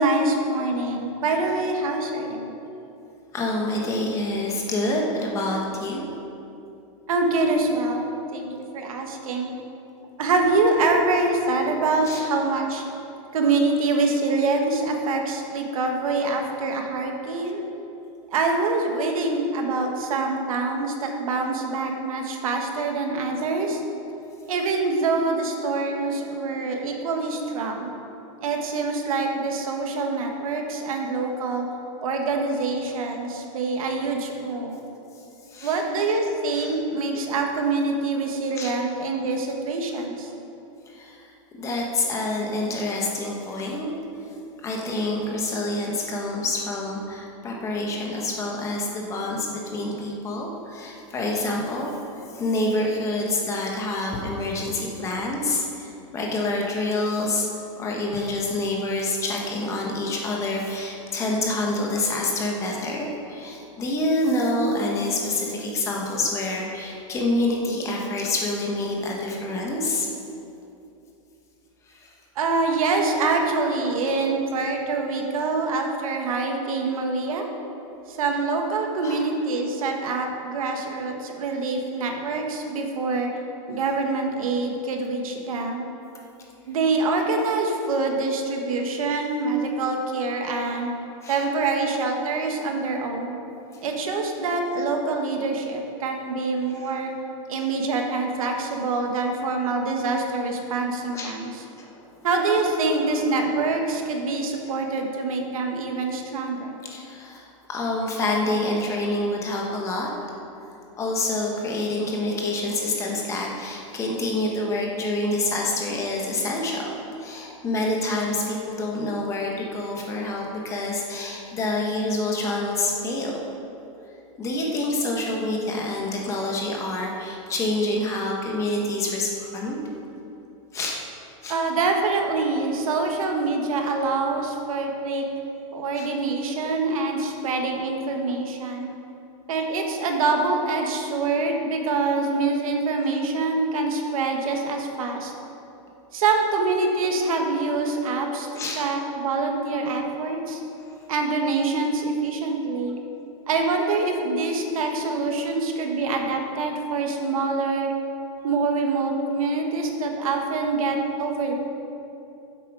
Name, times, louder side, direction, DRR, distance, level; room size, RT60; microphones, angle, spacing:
voice 1, 0.0-2.5 7.1-9.5 10.2-12.8 13.3-17.6 18.3-23.8 24.5-27.9 28.4-31.7 32.0-34.8 35.6-40.3 72.3-77.4 78.1-83.3 83.7-85.9 86.7-90.9 91.3-93.4 93.8-97.1 97.5-101.5 102.2-106.8 131.5-135.2 135.7-138.9 139.5-145.3 146.1-150.6 151.1-153.0 153.5-157.9 158.4-161.5, right 3 dB, 85° right, 2 dB, 1.7 m, -25 dB
voice 2, 3.3-6.0 12.0-12.2 35.5-35.8 36.5-36.7 38.6-38.7 40.9-41.2 41.5-43.9 44.6-57.5 57.8-70.1 71.9-72.1 79.0-79.2 91.2-91.4 96.8-96.9 101.1-101.3 101.8-101.9 106.9-110.1 111.0-116.8 117.2-123.3 124.4-129.8 130.7-131.0 131.4-131.6 135.9-136.1 148.5-148.8, left 2 dB, 15° left, -1 dB, 1.3 m, -27 dB
11.5 x 7.7 x 4.9 m, 2.8 s
supercardioid pair, 160°, 17 cm